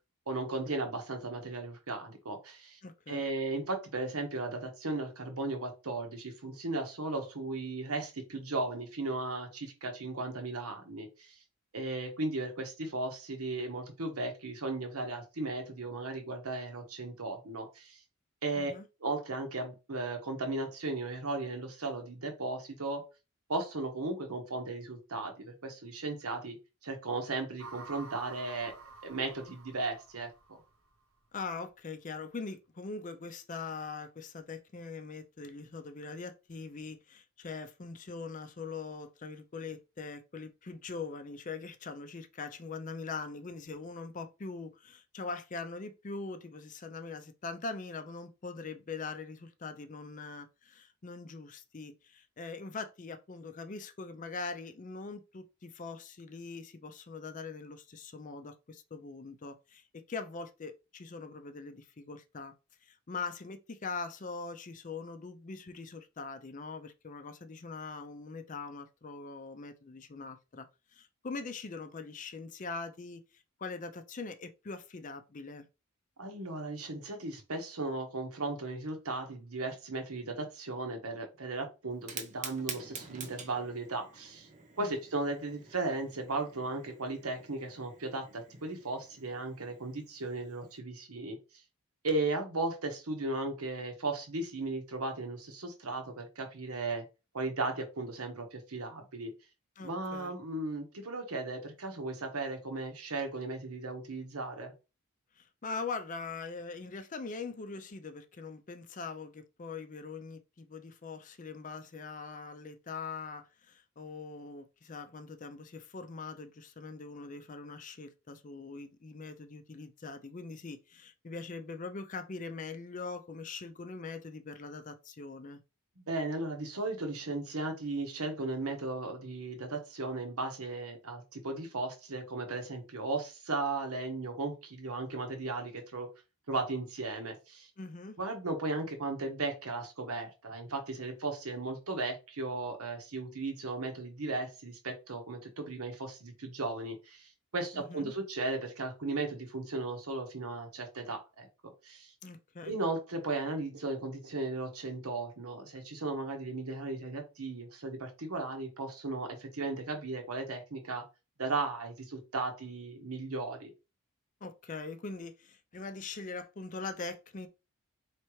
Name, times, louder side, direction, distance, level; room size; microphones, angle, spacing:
voice 1, 0.3-2.8 3.1-11.4 11.7-18.0 18.4-18.7 19.0-23.0 23.5-26.6 26.8-28.7 29.0-30.3 76.2-84.5 84.8-91.4 92.0-97.0 97.3-99.3 99.8-104.7 126.0-136.1 136.5-137.7 138.2-152.1 152.6-161.0 161.4-163.7, right 2 dB, 85° right, 1.2 m, -36 dB
voice 2, 2.8-3.2 18.6-18.8 31.3-62.5 62.8-70.7 70.9-75.7 84.8-85.0 99.8-100.3 105.4-125.6 137.8-138.2 147.7-148.1 152.2-152.7 164.4-167.5, left 4 dB, 35° left, 0.5 m, -42 dB
sound 1, 27.6-30.9, right 4 dB, 65° right, 1.0 m, -50 dB
Fire, 81.9-90.8, right 5 dB, 35° right, 0.8 m, -48 dB
4.3 x 3.3 x 3.1 m
head